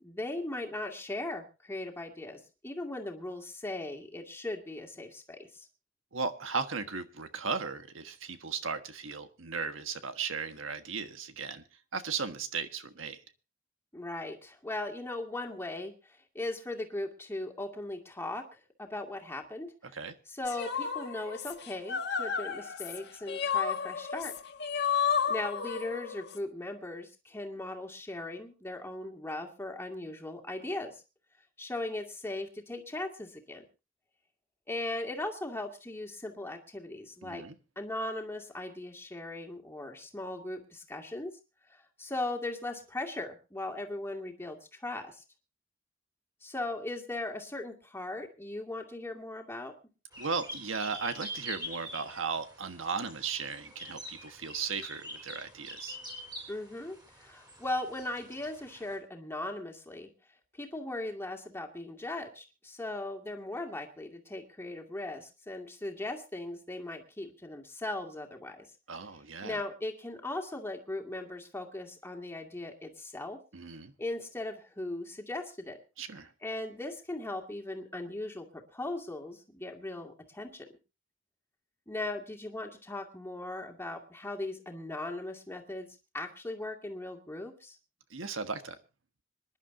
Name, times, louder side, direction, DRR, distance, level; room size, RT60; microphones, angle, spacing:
voice 1, 0.0-5.7 13.9-15.9 16.3-19.7 20.3-24.3 25.3-31.0 31.6-33.6 34.7-37.4 37.8-41.3 41.7-45.2 46.4-49.7 56.5-60.1 60.5-68.7 69.4-73.4 74.0-75.8 76.4-80.7 81.9-85.9 86.1-87.8, left 2 dB, 15° left, 2 dB, 2.3 m, -38 dB
voice 2, 6.1-11.6 11.9-13.2 19.9-20.1 37.2-37.5 50.2-56.0 68.9-69.6 73.5-73.9 76.0-76.3 88.1-88.8, right 5 dB, 90° right, 8 dB, 1.4 m, -36 dB
sound 1, 20.4-26.4, left 7 dB, 60° left, 1.8 m, -32 dB
sound 2, 50.1-59.0, equal, 20° right, 4.6 m, -45 dB
26.0 x 11.0 x 2.7 m, 0.29 s
head